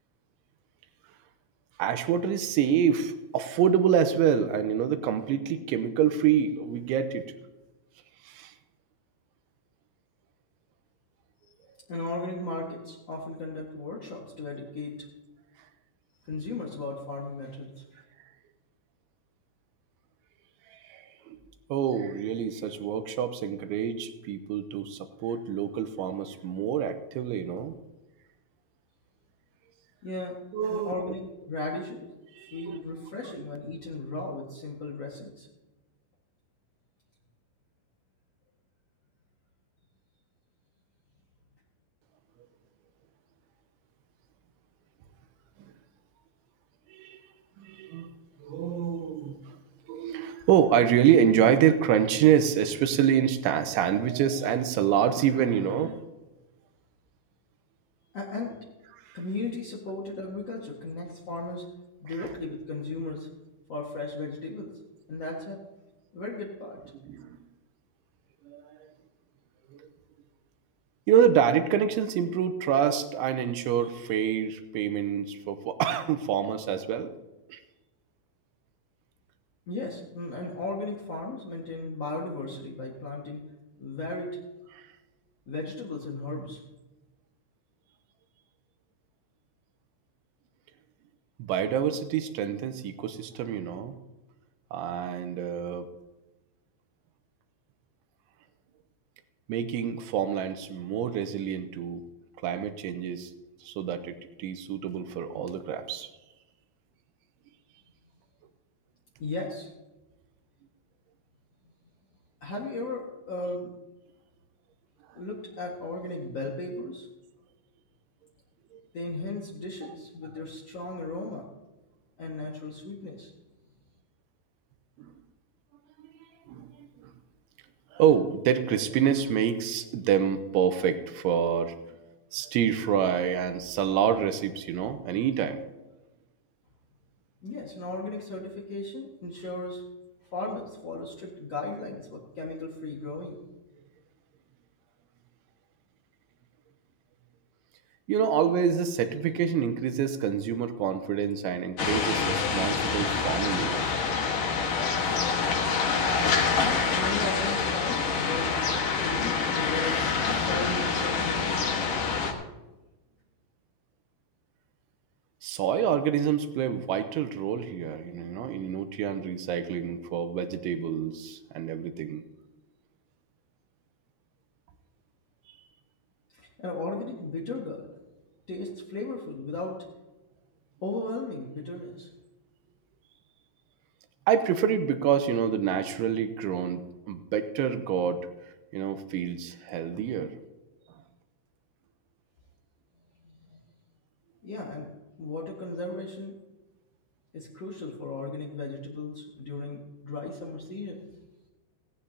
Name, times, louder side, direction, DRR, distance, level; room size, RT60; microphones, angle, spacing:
voice 1, 1.8-7.2 8.3-8.5 20.7-21.4 21.7-27.8 30.5-31.1 32.4-32.8 33.3-33.4 46.9-47.2 47.6-48.1 48.4-49.6 49.9-56.1 59.1-59.2 62.2-62.3 67.1-67.3 68.5-68.6 71.1-77.1 77.5-77.6 84.7-84.8 91.4-93.9 94.7-95.9 99.5-102.0 102.4-103.3 103.6-106.1 125.0-125.2 126.5-127.1 127.9-131.7 132.3-135.6 148.1-153.9 165.4-172.2 184.3-188.2 188.7-190.3, right 9 dB, 80° right, 9 dB, 3.0 m, -27 dB
voice 2, 11.9-15.1 16.3-17.8 30.0-30.4 30.7-32.1 32.5-35.5 58.1-58.6 59.1-61.6 62.0-63.3 63.7-64.7 65.1-65.6 66.1-66.8 79.7-83.4 83.8-84.4 85.5-86.6 109.2-109.7 112.4-113.7 115.1-117.1 118.9-121.5 122.2-123.3 137.4-139.8 140.3-143.4 156.6-160.0 160.3-161.6 176.3-177.9 178.5-179.8 180.8-182.1 193.2-193.6 194.4-194.9 195.2-196.3 197.3-201.1, left 2 dB, 85° left, -4 dB, 1.3 m, -36 dB
sound 1, 151.8-162.3, left 5 dB, 65° left, 2.2 m, -26 dB
17.5 x 17.0 x 2.9 m, 1.1 s
omnidirectional pair, 6.0 m